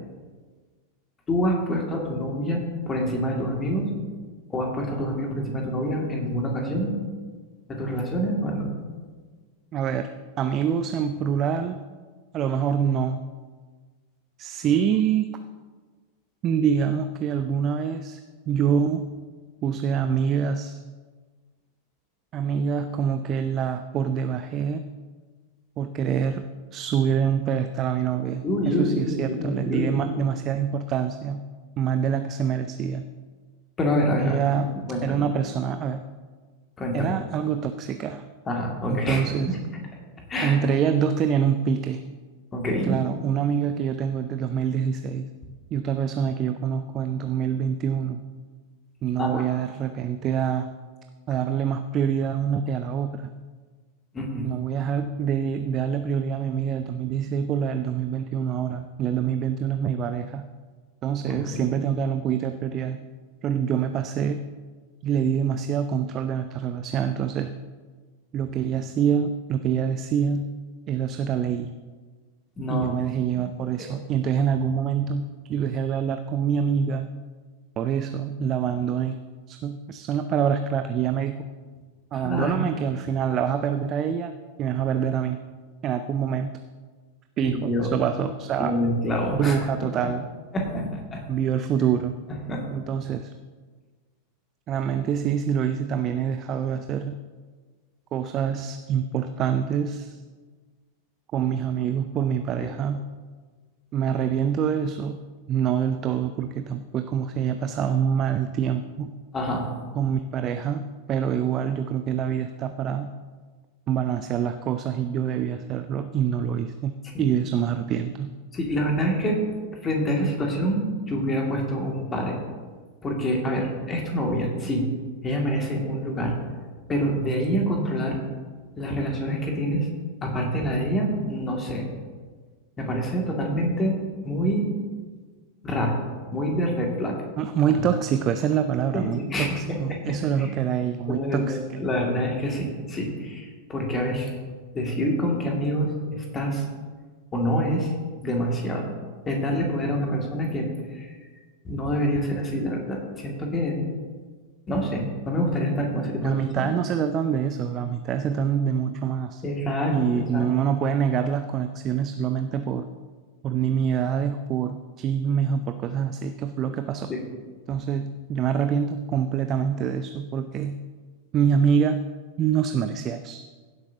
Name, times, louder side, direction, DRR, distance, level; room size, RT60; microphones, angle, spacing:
voice 1, 1.3-2.6 2.9-3.9 4.5-6.9 7.7-8.7 28.4-30.0 33.8-35.3 36.8-37.1 38.5-39.3 40.3-40.6 42.5-43.0 49.2-49.3 54.1-54.5 61.3-61.7 72.6-72.9 73.4-73.5 73.8-73.9 82.1-82.6 87.4-87.9 88.6-89.6 90.5-91.2 92.5-92.6 102.6-102.7 109.3-109.7 117.1-117.2 118.5-119.4 119.8-122.4 123.0-124.9 125.2-126.3 126.9-128.2 128.8-129.9 130.2-131.8 132.8-134.0 134.2-134.7 135.6-136.0 136.3-137.2 138.9-139.5 139.9-140.5 141.1-144.3 144.7-146.6 147.3-147.9 148.2-148.9 149.3-151.1 151.6-153.8 154.7-156.7 159.4-160.7 167.1-167.2 167.7-167.8, equal, 20° left, 0 dB, 2.3 m, -26 dB
voice 2, 9.7-10.1 10.4-11.8 12.3-13.2 14.4-15.3 16.4-18.2 18.5-19.0 19.6-20.8 22.3-24.8 25.8-26.5 26.7-31.4 31.8-33.0 34.2-34.7 35.0-36.0 36.9-38.2 38.9-39.6 40.4-42.0 42.8-45.3 45.7-48.2 49.0-50.7 51.3-53.3 54.4-60.5 61.0-63.0 63.4-64.4 65.0-67.5 68.3-70.5 70.9-71.7 72.7-77.1 77.8-79.2 79.5-81.5 82.1-84.3 84.6-85.4 85.8-86.5 87.4-88.8 89.3-90.2 91.3-92.1 92.7-93.3 94.7-97.2 98.1-100.2 101.3-103.0 103.9-105.2 105.5-109.1 110.0-110.8 111.1-113.1 113.9-118.3 137.4-141.8 156.2-159.4 159.9-162.9 163.4-167.1 167.7-170.8 171.3-172.0 172.4-173.4, right 8 dB, 30° right, 9 dB, 0.5 m, -25 dB
16.5 x 7.8 x 2.9 m, 1.4 s
figure-of-eight pair, 90°, 0 cm